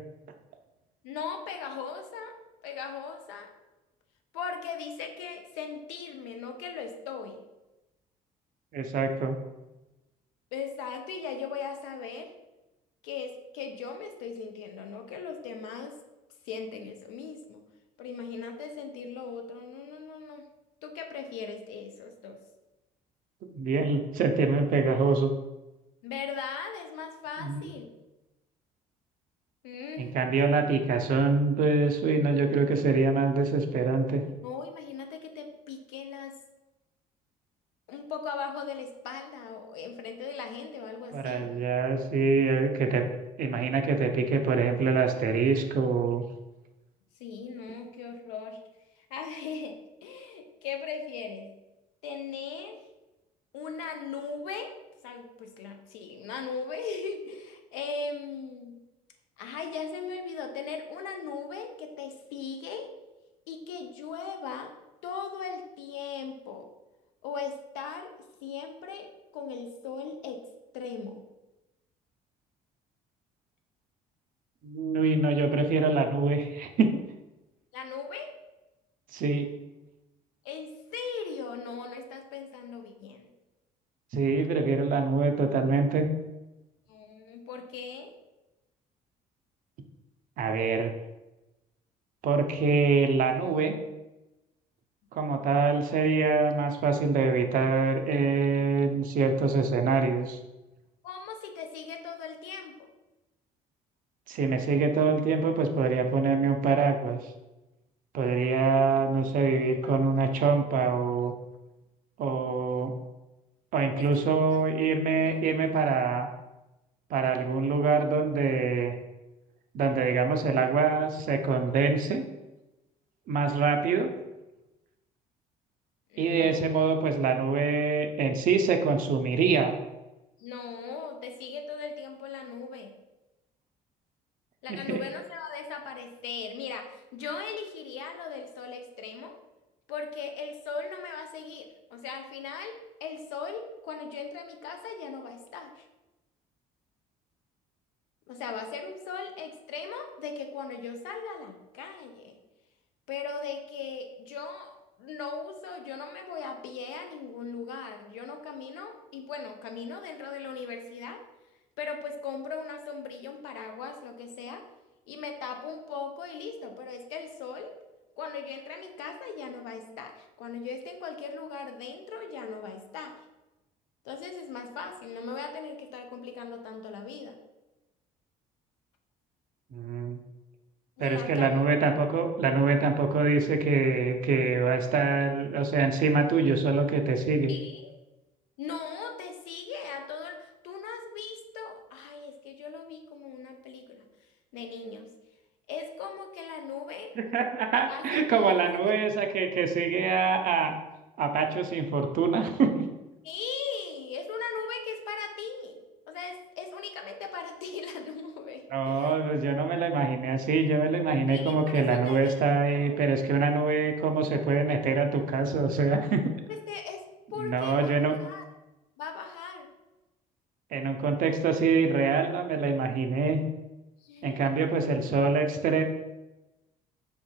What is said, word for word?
No pegajosa, pegajosa, porque dice que sentirme, no que lo estoy. Exacto. Exacto, y ya yo voy a saber que es que yo me estoy sintiendo, no que los demás sienten eso mismo. Pero imagínate sentir lo otro, no, no, no, no. ¿Tú qué prefieres de esos dos? Bien, sentirme pegajoso. ¿Verdad? Es más fácil. En Mm. cambio, la picazón, pues, uy, no, yo creo que sería más desesperante. O imagínate que te piquen las un poco abajo de la espalda o enfrente de la gente o algo Para así. allá, sí, eh, que te, imagina que te pique, por ejemplo, el asterisco. Sí, no, qué horror. A ver, ¿qué prefieres? ¿Tener una nube? O sea, pues claro, sí, una nube. Em, ay, ya se me olvidó. Tener una nube que te sigue y que llueva todo el tiempo. O estar siempre con el sol extremo. Uy, no, yo prefiero la nube. ¿La nube? Sí, ¿En serio? No, no estás pensando bien. sí, prefiero la nube totalmente. Mm, ¿por qué? A ver, porque la nube, como tal, sería más fácil de evitar en ciertos escenarios. ¿Cómo si te sigue todo el tiempo? Si me sigue todo el tiempo, pues podría ponerme un paraguas. Podría, no sé, vivir con una chompa o, o, o Pues incluso irme, irme para, para algún lugar donde, donde, digamos, el agua se condense más rápido y de ese no, modo, pues la nube en sí se consumiría. no, te sigue todo el tiempo la nube. La nube no se va a desaparecer. Mira, yo elegiría lo del sol extremo porque el sol no me va a seguir. O sea, al final, el sol, cuando yo entre a mi casa, ya no va a estar. O sea, va a ser un sol extremo de que cuando yo salga a la calle, pero de que yo no uso, yo no me voy a pie a ningún lugar, yo no camino, y bueno, camino dentro de la universidad, pero pues compro una sombrilla, un paraguas, lo que sea, y me tapo un poco y listo, pero es que el sol, cuando yo entre a mi casa ya no va a estar, cuando yo esté en cualquier lugar dentro ya no va a estar. Entonces es más fácil, no me voy a tener que estar complicando tanto la vida. Mm, Pero es Mira, que la nube cambio. tampoco, la nube tampoco dice que, que va a estar, o sea, encima tuyo, solo que te sigue. ¿Sí? No, te sigue a todo. el- Tú no has visto. Ay, es que yo lo vi como una película de niños. Es como que la nube pasa Como la todo. nube esa que, que sigue a, a, a Pacho sin fortuna. Sí, es una nube que es para ti. O sea, es, es únicamente para ti la nube. No, pues yo no me la imaginé así, yo me la imaginé Sí, como por que eso la te nube está ahí, digo. pero es que una nube, ¿cómo se puede meter a tu casa? O sea, Es que es porque no, va yo a no, bajar. Va a bajar. en un contexto así real no me la imaginé. En cambio, pues el sol extremo,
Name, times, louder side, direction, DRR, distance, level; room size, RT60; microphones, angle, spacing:
voice 1, 1.0-2.3 2.6-3.5 4.3-7.4 10.5-12.3 13.0-15.9 16.4-17.6 18.0-20.5 20.8-22.4 26.0-27.9 29.6-30.1 34.4-36.4 37.9-41.6 47.2-48.6 49.0-51.5 52.0-52.8 53.5-54.7 55.0-58.8 59.4-62.9 63.5-64.7 65.0-66.7 67.2-68.1 68.4-70.4 70.7-71.2 77.7-78.3 80.4-83.3 86.9-88.1 101.0-102.9 109.7-110.0 114.0-114.2 115.3-115.4 126.1-126.7 130.4-132.9 134.6-139.4 139.9-145.9 148.3-152.4 153.1-161.2 161.8-164.6 165.1-167.7 168.2-173.1 174.0-177.4 181.0-181.5 187.5-187.9 188.6-194.1 194.5-195.1 195.7-197.1 197.9-198.7 203.2-209.2 211.3-213.0 216.5-217.0 217.3-218.4 219.0-219.7 224.0-224.5, left 6 dB, 65° left, 5 dB, 0.4 m, -39 dB
voice 2, 8.7-9.4 23.5-25.3 27.4-27.6 30.0-34.2 41.1-43.1 43.4-46.2 74.6-77.0 79.1-79.5 84.1-86.1 90.4-90.9 92.2-93.7 95.1-100.4 104.3-107.2 108.1-111.3 112.2-112.9 113.7-116.3 117.1-119.0 119.7-122.2 123.3-124.1 126.2-129.8 134.7-135.0 179.7-180.2 181.0-187.5 197.2-200.8 201.2-202.9 208.7-216.3 217.4-218.2 220.7-223.4 224.2-225.8, right 4 dB, 45° right, 6 dB, 0.4 m, -25 dB
3.6 x 2.4 x 2.3 m, 1.0 s
figure-of-eight pair, 50°, 20 cm